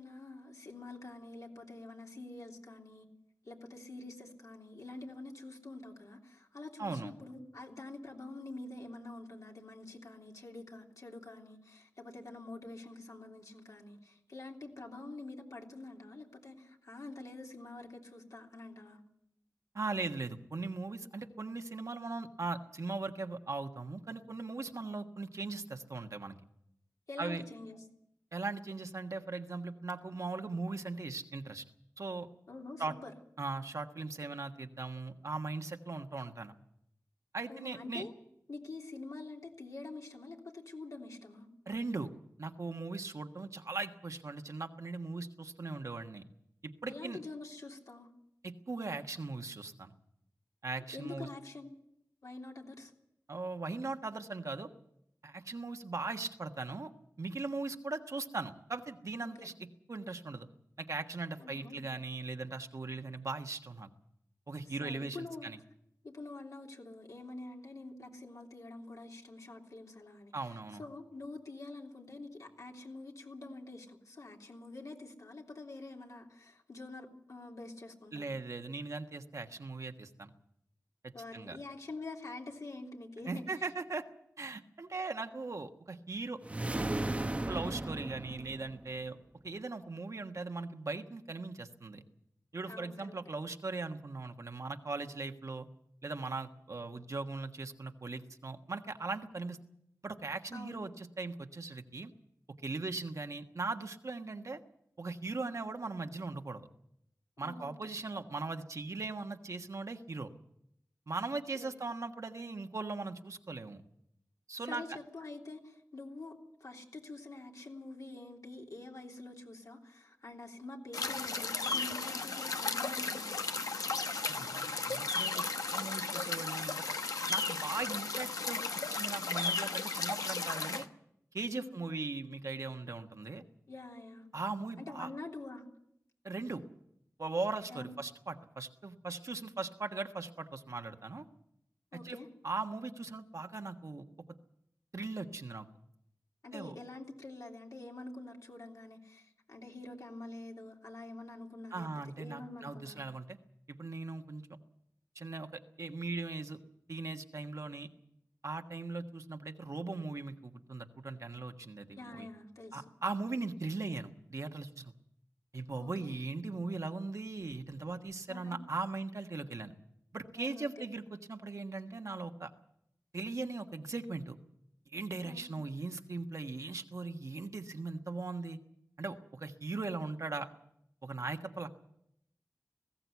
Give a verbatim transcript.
సినిమాలు కానీ, లేకపోతే ఏమన్నా సీరియల్స్ కానీ, లేకపోతే సీరీసెస్ కానీ, ఇలాంటివేమన్నా చూస్తూ ఉంటావు కదా! అలా అవును. చూసినప్పుడు ఆహ్, దాని ప్రభావం నీ మీద ఏమన్నా ఉంటుందా? అది మంచి కానీ, చెడి కా చెడు కానీ, లేకపోతే ఏదైనా మోటివేషన్‌కి సంబంధించింది కానీ, ఇలాంటి ప్రభావం నీ మీద పడుతుందంటావా? లేకపోతే ఆ! అంత లేదు సినిమా వరకే చూస్తా అని అంటావా? ఆ! లేదు లేదు. కొన్ని మూవీస్ అంటే కొన్ని సినిమాలు మనం ఆ! సినిమా వరకే ఆగుతాము. కానీ కొన్ని మూవీస్ మనలో కొన్ని చేంజెస్ తెస్తూ ఉంటాయి మనకి. అవి ఎలాంటి చేంజెస్? ఎలాంటి చేంజెస్ అంటే ఫర్ ఎగ్జాంపుల్ ఇప్పుడు నాకు మామూలుగా మూవీస్ అంటే ఇష్ ఇంట్రెస్ట్. సో, ఓహో! Short super. ఆ! షార్ట్ ఫిల్మ్స్ ఏమైనా తీద్దాము, ఆ మైండ్ సెట్‌లో ఉంటూ ఉంటాను. అయితే ఓహో! నే నే అంటే నీకీ సినిమాలంటే తీయడం ఇష్టమా? లేకపోతే చూడడం ఇష్టమా? రెండు నాకు మూవీస్ చూడడం చాలా ఎక్కువ ఇష్టం అండి. చిన్నప్పటి నుండి మూవీస్ చూస్తూనే ఉండేవాడిని. ఇప్పటికి ఎలాంటి జోనర్స్ చూస్తావు? ఎక్కువగా యాక్షన్ మూవీస్ చూస్తాను. యాక్షన్ ఎందుకు movies action? Why not others? ఆహ్, వై నాట్ అదర్స్ అని కాదు. యాక్షన్ మూవీస్ బా ఇష్టపడతాను. మిగిలిన మూవీస్ కూడా చూస్తాను. కాకపోతే దీనంత ఓకే. ఇష్ ఎక్కువ ఇంట్రెస్ట్ ఉండదు. నాకు యాక్షన్ అంటే ఆహా! ఫైట్‌లు గాని, లేదంటే ఆ స్టోరీలు గాని బా ఇష్టం నాకు. ఒక హీరో సరే. ఇప్పుడు ఎలివేషన్స్ నువ్వు గాని. ఇప్పుడు నువ్వన్నావు చూడు. ఏమని అంటే నేను నాకు సినిమాలు తీయడం కూడా ఇష్టం. షార్ట్ ఫిల్మ్స్ అలా అని. అవునవును. సో, నువ్వు తీయాలనుకుంటే నీకు యా యాక్షన్ మూవీ చూడడం అంటే ఇష్టం. So, action మూవీనే తీస్తావా? లేకపోతే వేరే ఏమన్నా జోనర్ ఆహ్, బేస్ చేసుకుంటావా? లేదు లేదు. నేను గాని తీస్తే యాక్షన్ మూవీయే తీస్తాను. సారీ. ఖచ్చితంగా. ఈ యాక్షన్ మీద ఫ్యాంటసీ ఏంటి నీకి? అంటే నాకు ఒక హీరో లవ్ స్టోరీ గాని, లేదంటే ఒక ఏదైనా ఒక మూవీ ఉంటే అది మనకి బయటని కనిపించేస్తుంది. ఇప్పుడు ఫర్ అవును. ఎగ్జాంపుల్ ఒక కరెక్టే. లవ్ స్టోరీ అనుకున్నాం అనుకోండి. మన కాలేజ్ లైఫ్‌లో లేదా మన ఆహ్, ఉద్యోగంలో చేసుకున్న కొలీగ్స్‌నో మనకి అలాంటివి కనిపిస్తాయి. బట్ ఒక యాక్షన్ హీరో అవును. వచ్చే టైంకి వచ్చేసరికి ఒక ఎలివేషన్ గాని, నా దృష్టిలో ఏంటంటే ఒక హీరో అనేవాడు మన మధ్యలో ఉండకూడదు. మనకు ఓహో! అపోజిషన్‌లో మనం అది చెయ్యలేము అన్నది చేసినోడే హీరో. మనమే చేసేస్తాం అన్నప్పుడు అది ఇంకోళ్ళలో మనం చూసుకోలేము. సో, సరే నాక చెప్పు అయితే నువ్వు ఫస్ట్ చూసిన యాక్షన్ మూవీ ఏంటి? ఏ వయసులో చూసావు? అండ్ ఆ సినిమా పేరేంటి? అది నీకెంత సంబంధించింది? చిన్నప్పుడు చాలా మూవీస్ చూసేవాడిని. నాకు బాగా ఇంపాక్ట్ ఇచ్చింది నాకు మైండ్‌లో కంటే చిన్నప్పుడని కాదు గానీ, 'కేజీఎఫ్' మూవీ మీకు ఐడియా ఉండే ఉంటుంది. యాహ్! యాహ్! ఆ మూవీ అంటే బా వన్నా, టూవా? రెండు ఓ overall story yeah! First part. First first చూసింది ఫస్ట్ పార్ట్ కాబట్టి ఫస్ట్ పార్ట్ కోసం మాట్లాడతాను. ఓకే. యాక్చువల్లీ ఆ మూవీ చూసినప్పుడు బాగా నాకు ఒక థ్రిల్లొచ్చింది నాకు. అంటే అంటే ఎలాంటి థ్రిల్ అది? అంటే ఏమనుకున్నారు చూడంగానే? అంటే హీరోకి అమ్మ లేదు అలా ఏమన్నా ఆ! అనుకున్నారా? లేకపోతే అంటే నాకు నా ఉద్దేశంలో ఏమనుకున్నారు? ఎలాగంటే, ఇప్పుడు నేను కొంచెం చిన్న ఒక ఏ మీడియం ఏజ్, టీనేజ్ టైమ్‌లోని ఆ టైమ్‌లో చూసినప్పుడైతే 'రోబో' మూవీ మీకు గుర్తుందా? రెండు వేల పదిలో వచ్చిందది యాహ్! మూవీ. యాహ్! ఆ తెలుసు. ఆ మూవీ నేను థ్రిల్ అయ్యాను థియేటర్‌లో చూసినప్పుడు. అయ్య బాబోయ్! ఓకే. ఏంటి మూవీ ఇలాగుంది? ఏంటి ఇంత బా తీసేసారన్న ఆ! ఆ మెంటాలిటీలోకెళ్ళాను. బట్ ఆ! 'KGF' okay. దగ్గరికొచ్చినప్పటికేంటంటే నాలో ఒక తెలియని ఒక ఎక్సైట్‌మెంటు. ఏం హ్మ్. డైరెక్షను, ఏం స్క్రీన్ ప్లే, ఏం స్టోరీ, ఏంటి సినిమా ఇంత బావుంది. అంటే ఒక హీరో ఇలా ఉంటాడా? ఒక నాయకత్వ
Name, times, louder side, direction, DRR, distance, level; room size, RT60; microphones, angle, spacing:
voice 1, 0.0-3.1 3.4-19.0 27.1-27.8 32.5-33.1 37.5-38.1 38.5-41.5 46.8-48.1 50.9-51.7 52.2-52.9 59.4-59.5 61.4-61.8 64.8-65.5 66.0-70.3 70.8-78.4 81.1-83.6 92.7-93.1 100.5-100.9 107.4-107.9 111.5-111.8 114.7-116.3 116.6-123.4 131.5-131.7 133.7-134.3 134.8-135.6 137.7-137.9 141.9-142.3 146.4-151.9 152.2-153.1 161.9-162.8 165.8-166.1 168.3-168.6 170.4-170.9 175.2-175.5, left 2 dB, 70° left, 0 dB, 3.2 m, -47 dB
voice 2, 6.8-7.1 19.7-26.4 27.2-27.4 28.3-31.6 32.0-32.3 32.8-32.9 33.4-36.5 37.3-38.0 41.7-42.1 42.4-46.2 46.6-47.2 48.4-49.9 50.6-51.3 53.3-54.7 55.2-56.9 57.2-59.5 59.9-60.5 60.8-63.9 64.5-65.6 70.3-70.8 78.1-80.3 81.0-81.6 83.3-84.0 84.4-86.9 87.4-89.2 89.4-92.0 92.5-95.7 96.0-99.6 100.0-102.1 102.6-104.6 105.0-106.7 107.4-110.3 111.1-113.8 114.5-115.0 124.3-126.7 127.3-128.6 128.9-130.8 131.3-133.4 134.3-135.1 136.2-136.6 137.2-141.2 141.9-142.2 142.4-144.1 144.9-145.7 146.5-146.7 151.7-153.4 153.7-154.4 155.1-156.6 156.9-157.9 158.4-162.3 162.7-164.9 165.5-169.7 170.1-172.5 173.1-174.4 174.9-178.6 179.0-180.5 181.0-181.7, right 3 dB, 60° right, 5 dB, 1.4 m, -39 dB
sound 1, 86.4-89.0, right 1 dB, 25° right, 0.8 m, -35 dB
sound 2, 120.9-130.8, left 3 dB, 85° left, 1.1 m, -35 dB
20.0 x 16.5 x 8.3 m, 0.76 s
wide cardioid pair, 85°, 6 cm